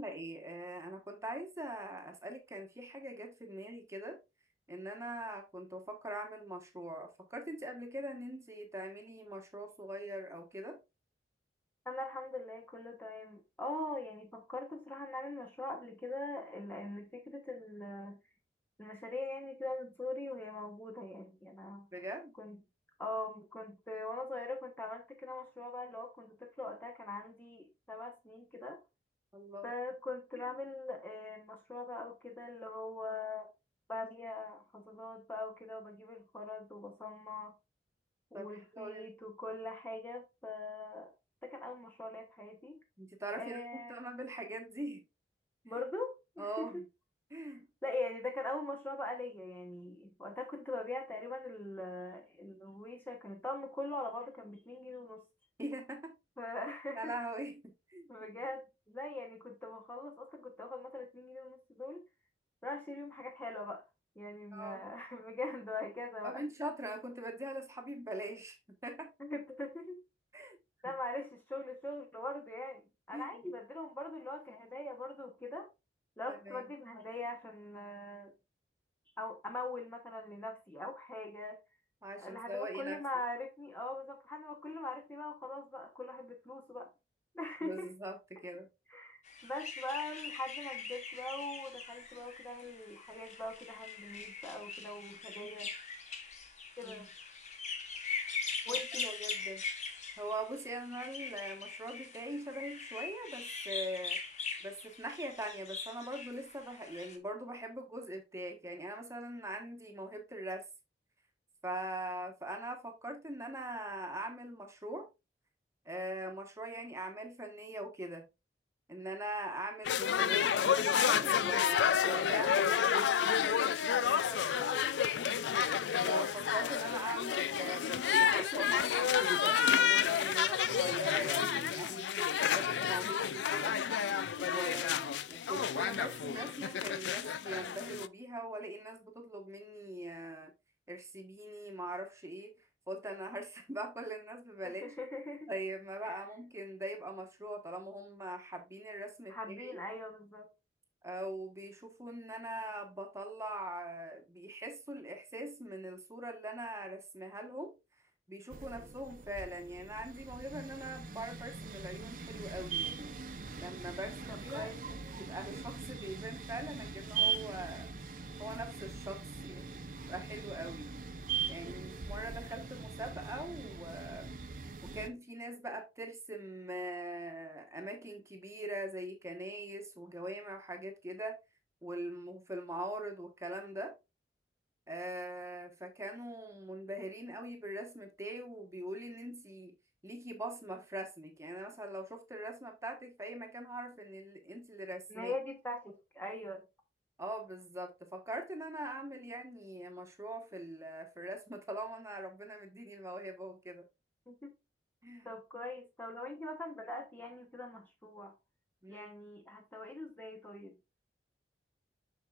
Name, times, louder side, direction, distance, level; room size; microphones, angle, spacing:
voice 1, 0.0-4.2 4.7-10.8 21.9-22.3 29.3-29.7 38.3-38.5 38.7-39.1 43.0-45.0 46.4-46.8 47.3-47.7 55.6-56.1 56.9-58.1 64.5-64.8 66.2-69.1 70.3-70.6 70.8-70.9 73.1-73.3 76.3-76.7 82.0-83.0 87.6-88.7 96.8-97.1 98.7-99.6 100.2-104.2 104.6-110.7 111.6-115.1 115.8-118.3 118.9-123.6 126.0-133.8 134.4-140.5 140.9-142.5 142.9-145.0 145.5-149.7 151.0-157.8 158.3-163.1 163.6-164.7 165.1-167.9 168.4-170.9 171.5-174.3 174.8-181.4 181.8-183.9 184.9-189.7 190.0-195.3 197.2-203.9 205.0-205.3 208.8-209.1, right 1 dB, 15° right, 1.2 m, -42 dB
voice 2, 11.8-18.2 18.8-21.9 22.4-22.6 23.0-28.8 29.6-33.5 33.9-37.5 38.3-41.1 41.4-42.8 43.3-44.0 45.6-46.7 47.8-55.3 56.4-57.1 58.1-62.0 62.6-63.8 64.2-66.4 69.2-70.0 70.8-75.7 76.2-78.3 79.2-81.6 82.2-86.9 87.3-87.9 88.9-95.7 96.8-97.1 98.7-99.1 124.3-125.4 144.6-145.5 146.0-146.2 149.3-150.5 164.3-164.8 195.1-196.6 204.3-204.5 205.2-208.3 208.9-210.8, left 2 dB, 10° left, 0.9 m, -42 dB
sound 1, 89.2-107.2, left 5 dB, 40° left, 1.3 m, -42 dB
sound 2, 119.8-138.1, left 8 dB, 85° left, 0.3 m, -30 dB
sound 3, 158.5-175.1, right 6 dB, 50° right, 0.7 m, -41 dB
7.3 x 6.0 x 2.4 m
head